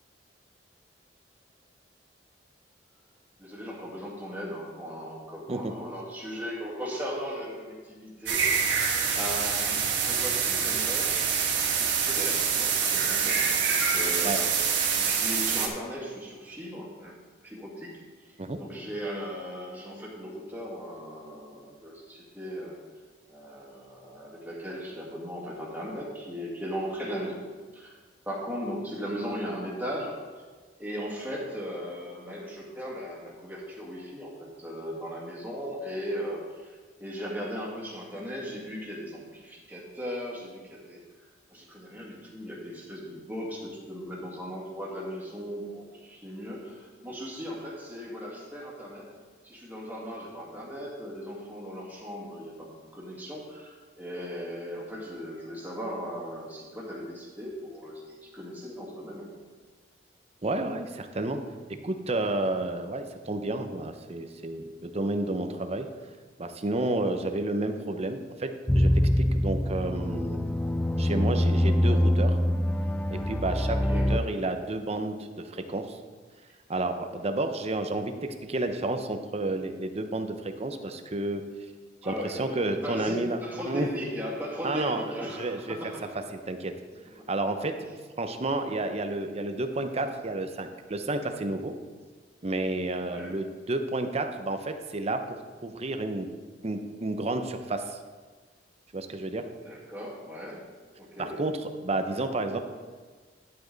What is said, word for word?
Désolé, j'ai encore besoin de ton aide hein, pour, un, pour, pour, un, pour un autre sujet concernant la connectivité. Euh, je vois que c'est comme ça. Je suis sur Internet, je suis sur fibre, fibre optique. Mm-hmm. Donc j'ai euh, en fait le routeur euh, de la société euh, avec laquelle j'ai l'abonnement en fait, Internet qui est, qui est dans l'entrée de la maison. Par contre, c'est que la maison, il y a un étage et en fait, euh, bah, je perds la, la couverture Wi-Fi en fait, euh, dans la maison et, euh, et j'ai regardé un peu sur Internet, j'ai vu qu'il y a des amplificateurs, j'ai vu qu'il y a des... Je ne connais rien du tout, il y a des espèces de box que tu peux mettre dans un endroit de la maison pour amplifier mieux. Mon souci en fait, c'est voilà, je perds Internet. Si je suis dans le jardin, j'ai pas Internet, les enfants dans leur chambre, il n'y a pas beaucoup de connexion. Et en fait, je, je voulais savoir euh, si toi, tu avais décidé, pour euh, si tu connaissais dans ce domaine. Ouais, ouais, certainement. Écoute, euh, ouais, ça tombe bien, bah, c'est le domaine de mon travail. Bah, sinon, euh, j'avais le même problème. En fait, je t'explique. Donc, euh, chez moi, j'ai deux routeurs. Et puis, bah, chaque routeur, il a deux bandes de fréquence. Alors, d'abord, j'ai envie de t'expliquer la différence entre les, les deux bandes de fréquence parce que j'ai l'impression que ton ami là. Pas trop technique, hein, pas trop ah non, je vais, je vais faire ça facile, t'inquiète. Alors en fait, franchement, il y a, il y a le, il y a le deux point quatre, il y a le cinq. Le cinq, là, c'est nouveau. Mais euh, le deux point quatre, bah, en fait, c'est là pour couvrir une, une, une grande surface. Tu vois ce que je veux dire? D'accord, ouais. Okay. Par contre, bah, disons par exemple,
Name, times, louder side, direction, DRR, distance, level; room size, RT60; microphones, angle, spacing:
voice 1, 3.4-8.8 9.1-11.2 11.7-14.5 15.0-17.1 17.4-18.3 18.6-22.7 23.3-27.4 27.7-28.0 28.2-30.2 30.8-41.0 41.5-49.1 49.4-59.3 73.7-74.1 82.0-86.1 87.2-87.3 93.1-93.3 99.6-100.6 101.0-101.4, equal, 10° right, -4 dB, 2.1 m, -37 dB
sound 1, 8.3-15.7, right 6 dB, 75° right, 1.5 m, -26 dB
voice 2, 60.4-61.4 61.8-65.9 66.4-68.9 69.2-70.5 71.0-72.4 73.1-75.2 75.5-76.0 76.7-81.4 82.0-83.4 83.7-83.9 84.6-85.8 86.5-86.7 87.3-87.9 88.2-91.7 92.4-95.4 95.6-96.3 96.6-98.0 98.9-99.5 101.2-102.6, right 2 dB, 35° right, 7 dB, 0.7 m, -31 dB
sound 2, 68.7-74.2, left 1 dB, 5° left, 0.3 m, -24 dB
11.0 x 8.0 x 4.0 m, 1.4 s
head